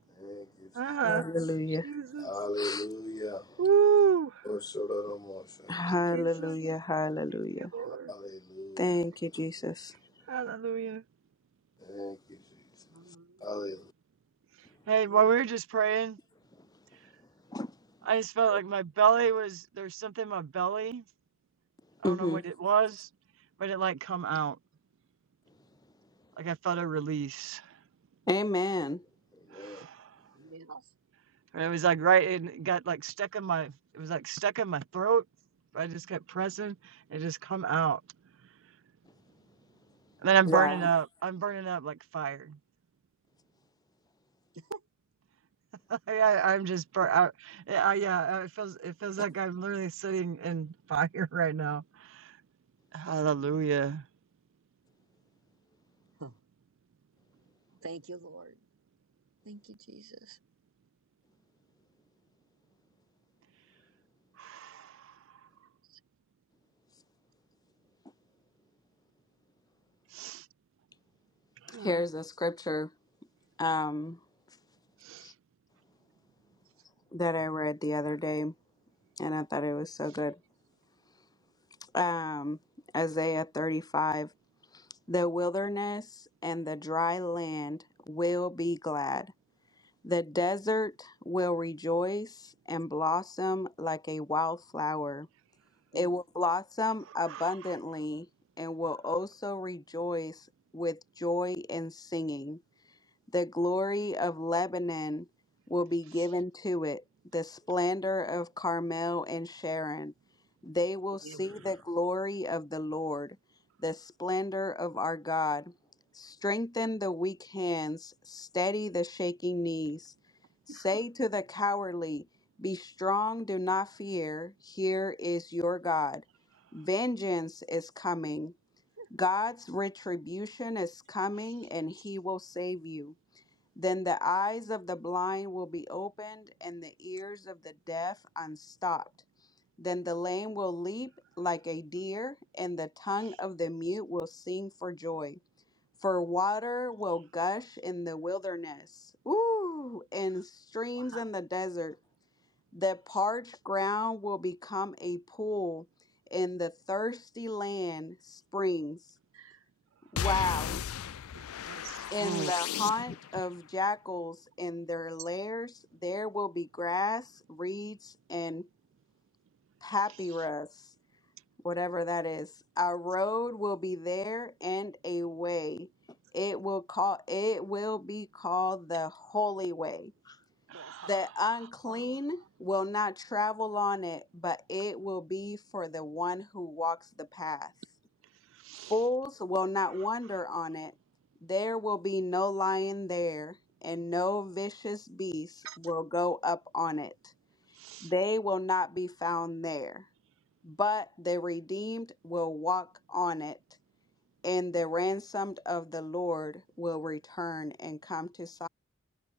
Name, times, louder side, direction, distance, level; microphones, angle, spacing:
voice 1, 0.2-3.6 4.4-10.0 11.8-12.4 13.4-13.9 16.6-16.7 17.5-17.8 18.5-18.6 22.0-22.4 28.3-29.0 29.5-29.9 40.5-40.9 71.7-72.9 73.6-74.2 75.2-75.3 77.1-78.5 79.2-80.4 81.9-82.6 82.9-84.3 84.7-89.3 90.0-95.3 95.9-98.3 98.6-100.5 100.7-102.6 103.3-105.3 105.7-107.0 107.3-110.1 110.6-113.4 113.8-115.7 116.1-120.1 120.7-122.3 122.6-126.2 126.7-128.5 129.1-133.1 133.8-139.1 139.8-141.1 141.4-145.4 146.0-152.0 152.7-155.9 156.3-159.0 160.1-160.8 162.1-168.7 169.8-170.7 171.6-175.9 176.3-180.4 181.0-187.7 188.9-190.9 191.4-197.1 198.0-200.0 200.6-203.6 204.4-208.7, left 2 dB, 20° left, 1.4 m, -32 dB
voice 2, 0.7-1.2 1.8-2.3 3.6-4.5 6.1-6.5 7.7-8.1 10.3-11.0 14.9-16.2 18.1-21.0 22.0-23.1 23.6-24.6 26.4-27.7 29.5-30.1 31.5-35.2 35.7-38.0 40.2-42.6 45.9-52.3 52.9-54.0 64.4-65.1 70.1-70.4 71.7-71.9 75.0-75.3 97.3-97.4 161.7-162.5 180.7-181.1 188.6-188.9 197.8-198.1, right 7 dB, 60° right, 0.3 m, -29 dB
voice 3, 12.9-13.8 15.1-15.2 30.3-30.8 44.5-44.8 56.2-56.3 57.8-58.6 59.5-60.4 65.9-66.0 95.9-96.1 111.2-111.7 120.7-120.9 129.0-129.1 150.9-151.3 159.3-159.6 161.3-161.5 180.7-181.1 195.6-195.8 197.9-198.1, right 3 dB, 75° right, 1.8 m, -46 dB
sound 1, 160.2-163.4, left 8 dB, 85° left, 0.5 m, -35 dB
head